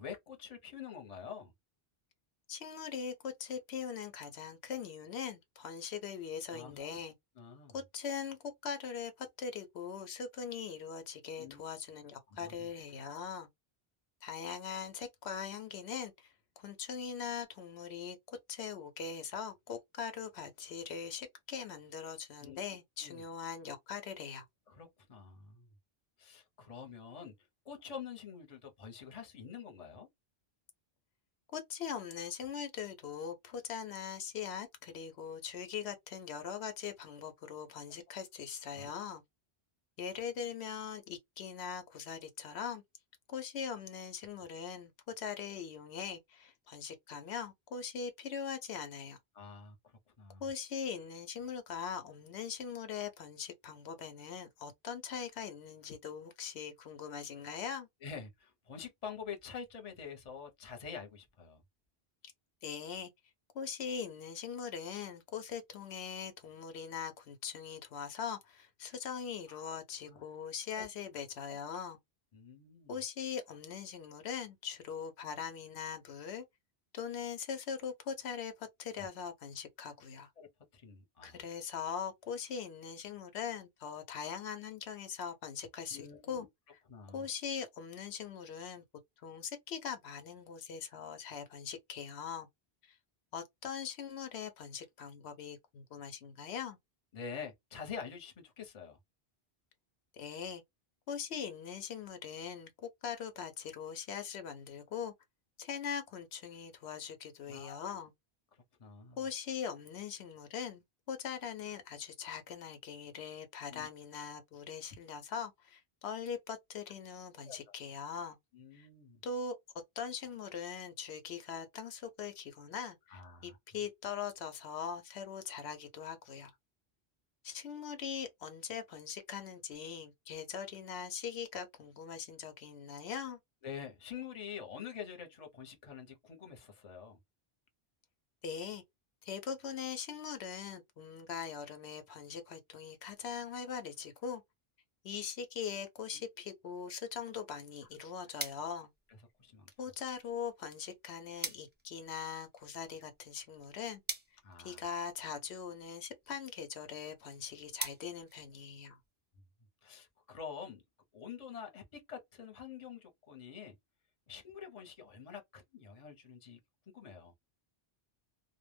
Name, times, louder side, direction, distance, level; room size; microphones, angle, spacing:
voice 1, 0.0-1.5 6.5-7.0 7.4-7.8 11.4-11.6 12.3-12.7 22.4-22.6 23.0-23.2 24.7-25.7 26.2-27.3 27.6-30.1 38.7-38.9 49.3-49.8 50.2-50.4 58.0-61.6 69.5-69.7 70.1-70.2 70.8-70.9 71.5-71.6 72.3-73.0 79.0-79.1 80.4-80.5 80.7-81.4 85.9-86.5 86.9-87.3 97.1-99.0 107.5-108.0 108.8-109.2 113.7-113.9 117.4-117.6 118.5-119.2 123.1-123.6 133.6-137.2 149.4-149.7 154.4-154.8 159.8-160.8 161.1-163.8 164.3-166.6 166.9-167.3, left 7 dB, 40° left, 0.7 m, -47 dB
voice 2, 2.5-7.1 7.7-13.5 14.2-18.2 18.5-24.5 31.5-39.2 40.0-42.8 43.3-49.2 50.4-57.9 62.6-63.1 63.5-72.0 72.9-76.4 76.9-80.3 81.2-86.8 87.1-88.8 89.2-92.5 92.9-93.0 93.3-96.8 100.1-100.6 101.1-105.1 105.6-108.1 109.2-118.4 118.8-118.9 119.2-119.5 120.0-126.5 127.4-133.4 138.4-138.8 139.2-144.4 145.0-148.9 149.8-154.0 154.6-159.0, left 7 dB, 85° left, 0.9 m, -41 dB
sound 1, 147.8-159.1, right 2 dB, 20° right, 0.3 m, -48 dB
2.1 x 2.1 x 3.2 m
omnidirectional pair, 1.1 m